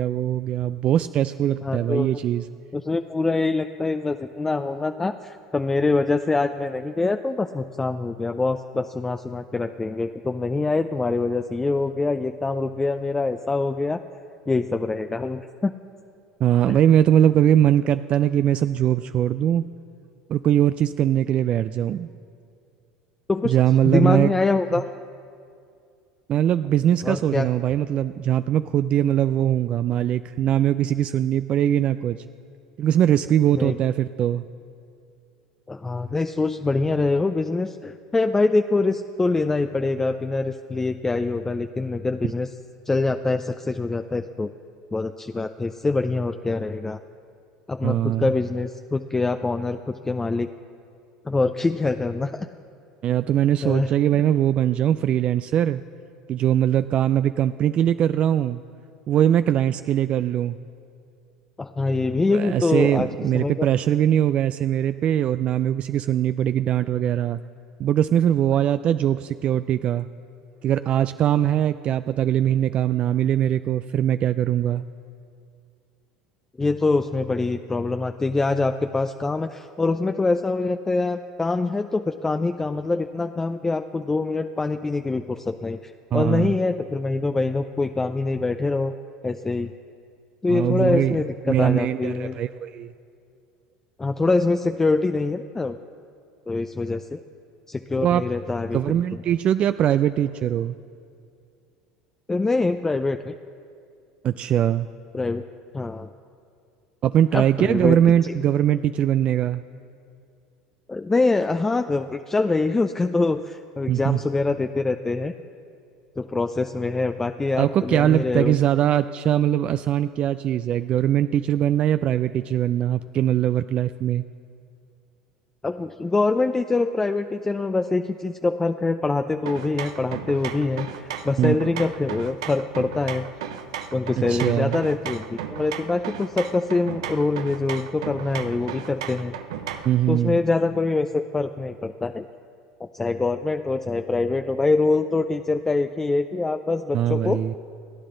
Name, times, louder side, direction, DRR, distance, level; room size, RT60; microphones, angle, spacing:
voice 1, 0.0-2.5 16.4-19.6 20.3-22.1 23.4-24.3 24.7-24.8 26.3-32.2 32.8-34.5 47.8-48.3 53.0-55.8 56.3-58.6 59.1-60.6 62.3-67.4 67.8-70.1 70.6-74.8 86.1-86.6 90.5-91.2 91.5-92.9 98.0-98.2 98.7-100.8 104.2-104.9 107.0-109.6 113.9-114.2 117.6-124.2 131.4-131.6 134.3-134.8 139.8-140.4 146.9-147.6, right 10 dB, 45° right, 12 dB, 0.4 m, -21 dB
voice 2, 1.6-2.1 2.7-14.0 14.5-15.7 16.7-16.8 23.3-23.5 23.8-24.8 27.0-27.5 33.5-33.8 35.7-42.5 42.9-44.5 44.9-47.0 47.7-50.5 51.3-52.5 53.6-53.9 61.6-63.1 63.3-63.7 76.6-85.8 86.1-88.9 89.2-89.7 90.4-92.4 94.0-95.8 96.5-97.2 97.7-98.8 99.1-99.2 102.3-103.4 105.1-105.4 105.7-106.1 107.3-108.0 110.9-115.3 116.2-118.6 125.6-133.3 133.9-139.3 140.1-142.2 142.8-147.4, left 3 dB, 15° left, 7 dB, 0.5 m, -24 dB
sound 1, 129.5-140.0, right 8 dB, 80° right, 0.7 m, -35 dB
29.5 x 10.0 x 3.9 m, 2.4 s
hypercardioid pair, 80°, 3 cm